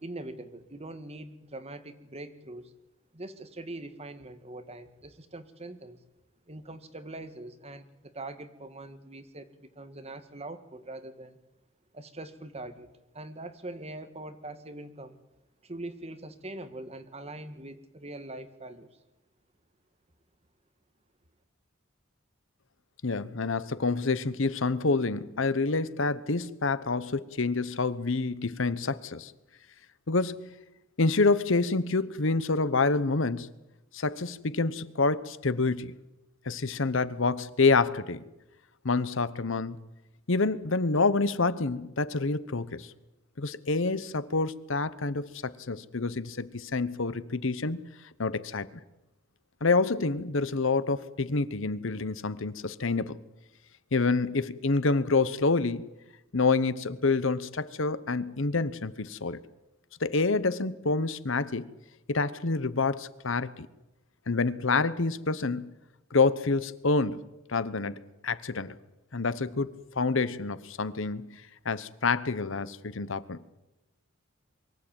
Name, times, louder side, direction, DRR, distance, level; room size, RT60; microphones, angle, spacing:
voice 1, 0.0-2.7 3.1-6.0 6.5-11.4 11.9-12.9 13.1-15.2 15.6-18.9, right 2 dB, 30° right, 10 dB, 1.8 m, -42 dB
voice 2, 23.0-29.3 30.1-30.6 31.0-33.5 33.9-35.9 36.4-38.2 38.8-39.8 40.3-42.9 43.4-47.8 48.2-48.7 49.6-53.2 53.9-55.8 56.3-59.4 60.0-61.7 62.1-63.7 64.3-65.7 66.1-68.8 69.1-73.5, left 3 dB, 65° left, 16 dB, 1.0 m, -27 dB
23.5 x 15.0 x 8.9 m, 0.97 s
head